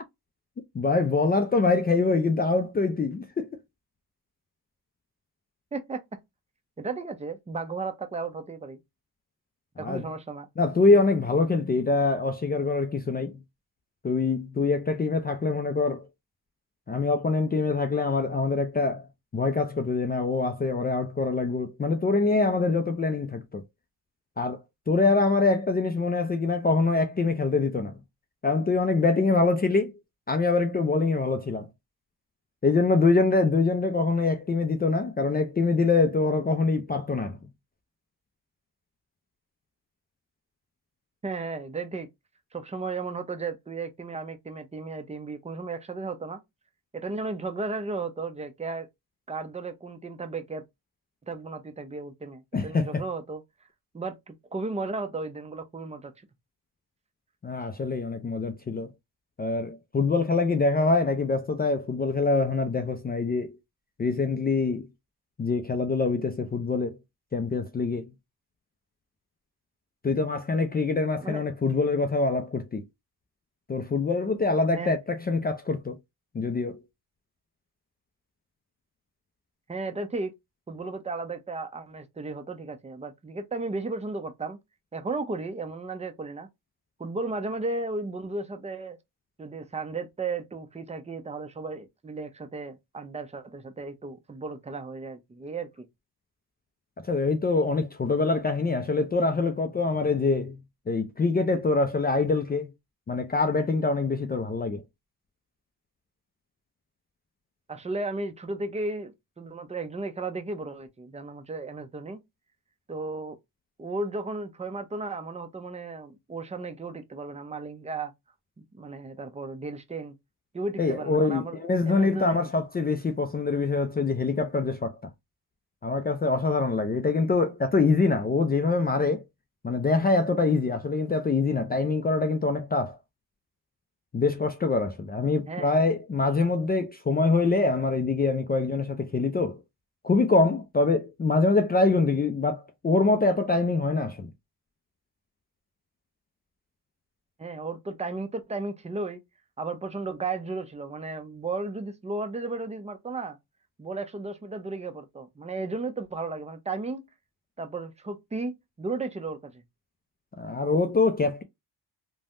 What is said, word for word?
ভাই বলার তো মাইর খাইবই, কিন্তু আউট তো হইতেই। এটা ঠিক আছে, ভাগ্য খারাপ থাকলে আউট হতেই পারি, আর এখন সমস্যা না। না, তুই অনেক ভালো খেলতি, এটা অস্বীকার করার কিছু নাই। তুই তুই একটা টিমে থাকলে মনে কর, আমি অপোনেন্ট টিমে থাকলে আমার আমাদের একটা ভয় কাজ করতো যে না ও আছে, ওরে আউট করা লাগবে, মানে তোরে নিয়ে আমাদের যত প্ল্যানিং থাকতো। আর তোরে আর আমার একটা জিনিস মনে আছে কিনা, কখনো এক টিমে খেলতে দিত না, কারণ তুই অনেক ব্যাটিং এ ভালো ছিলি, আমি আবার একটু বোলিং এ ভালো ছিলাম। এই জন্য দুইজনরে দুইজনরে কখনোই এক টিমে দিত না, কারণ এক টিমে দিলে তো ওরা কখনোই পারতো না আর কি। হ্যাঁ, এটাই ঠিক। সবসময় এমন হতো যে তুই এক টিমে আমি এক টিমে, টিম এ টিম বি কোন সময় একসাথে হতো না। এটা নিয়ে অনেক ঝগড়াঝাটিও হতো যে কে কার দলে কোন টিম থাকবে, কে থাকবো না, তুই থাকবি ওর টিমে, এটা নিয়ে ঝগড়া হতো। বাট খুবই মজা হতো, ওই দিনগুলো খুবই মজা ছিল। হ্যাঁ, আসলেই অনেক মজার ছিল। আর ফুটবল খেলা কি দেখা হয় নাকি ব্যস্ততায় ফুটবল খেলা এখন আর দেখোস না? এই যে রিসেন্টলি যে খেলাধুলা হইতেছে ফুটবলে, চ্যাম্পিয়ন্স লিগে, তুই তো মাঝখানে ক্রিকেটের মাঝখানে মানে অনেক ফুটবলের কথাও আলাপ করতি, তোর ফুটবলের প্রতি আলাদা একটা হ্যাঁ, অ্যাট্রাকশন কাজ করতো যদিও। হ্যাঁ, এটা ঠিক। ফুটবলের প্রতি আলাদা একটা আমেজ তৈরি হতো, ঠিক আছে, বাট ক্রিকেটটা আমি বেশি পছন্দ করতাম। এখনো করি, এমন না যে করি না। ফুটবল মাঝে মাঝে ওই বন্ধুদের সাথে, যদি সানডেতে একটু ফ্রি থাকি, তাহলে সবাই মিলে একসাথে আড্ডার সাথে সাথে একটু ফুটবল খেলা হয়ে যায় আর কি, এই আর কি। আচ্ছা, এই তো অনেক ছোটবেলার কাহিনী। আসলে তোর আসলে কত আমার এই যে এই ক্রিকেটে তোর আসলে আইডল কে, মানে কার ব্যাটিংটা অনেক বেশি তোর ভালো লাগে? আসলে আমি ছোট থেকেই শুধুমাত্র একজনের খেলা দেখেই বড় হয়েছি, যার নাম হচ্ছে এম এস ধোনি। তো ওর যখন ছয় মারতো না, মনে হতো মানে ওর সামনে কেউ টিকতে পারবে না, মালিঙ্গা, মানে তারপর ডেল স্টেইন, কেউই এই টিকতে পারে না, ওই মানে আমার এম এস এম এস ধোনির তো ধোনি। আমার সবচেয়ে বেশি পছন্দের বিষয় হচ্ছে যে হেলিকপ্টার যে শটটা, আমার কাছে অসাধারণ লাগে। এটা কিন্তু এত ইজি না, ও যেভাবে মারে, মানে দেখায় এতটা ইজি, আসলে কিন্তু এত ইজি না, টাইমিং করাটা কিন্তু অনেক টাফ, বেশ কষ্টকর আসলে। আমি হ্যাঁ, প্রায় মাঝে মধ্যে সময় হইলে আমার এইদিকে আমি কয়েকজনের সাথে খেলি তো, খুবই কম, তবে মাঝে মাঝে ট্রাই করি, বাট ওর মতো এত টাইমিং হয় না আসলে। হ্যাঁ, ওর তো টাইমিং তো টাইমিং ছিলই, আবার প্রচন্ড গায়ের জোরও ছিল। মানে বল যদি স্লো হার্ডে যাবে, যদি মারতো না, বল একশো দশ মিটার দূরে গিয়ে পড়তো। মানে এই জন্যই তো ভালো লাগে, মানে টাইমিং, তারপর শক্তি, দুটোই ছিল ওর কাছে। আর ও তো ক্যাপ্টেন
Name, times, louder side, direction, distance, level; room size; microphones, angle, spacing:
voice 1, 0.7-3.5 9.8-10.0 10.6-13.4 14.0-16.0 16.9-19.1 19.3-23.6 24.4-24.6 24.9-28.0 28.4-29.9 30.3-31.7 32.6-37.4 52.5-53.0 57.4-58.9 59.4-63.6 64.0-64.9 65.4-67.0 67.3-68.1 70.0-72.8 73.7-76.0 76.3-76.8 97.0-100.6 100.9-102.7 103.1-104.8 120.8-125.0 125.8-129.2 129.6-133.0 134.1-139.6 140.0-144.3 160.4-161.4, left 3 dB, 25° left, 0.4 m, -24 dB
voice 2, 5.7-6.2 6.8-8.8 9.8-10.5 41.2-42.1 42.5-46.4 46.9-48.9 49.3-50.6 51.3-53.4 53.9-56.1 71.2-71.5 74.7-74.9 79.7-80.3 80.7-84.6 84.9-86.5 87.0-89.0 89.4-95.9 107.7-112.2 112.9-113.4 113.8-118.1 118.6-120.2 120.5-122.5 135.5-135.7 147.4-149.2 149.6-153.4 153.8-157.1 157.6-159.6, right 3 dB, 15° right, 0.6 m, -34 dB
3.2 x 2.2 x 2.5 m
cardioid pair, 95°, 39 cm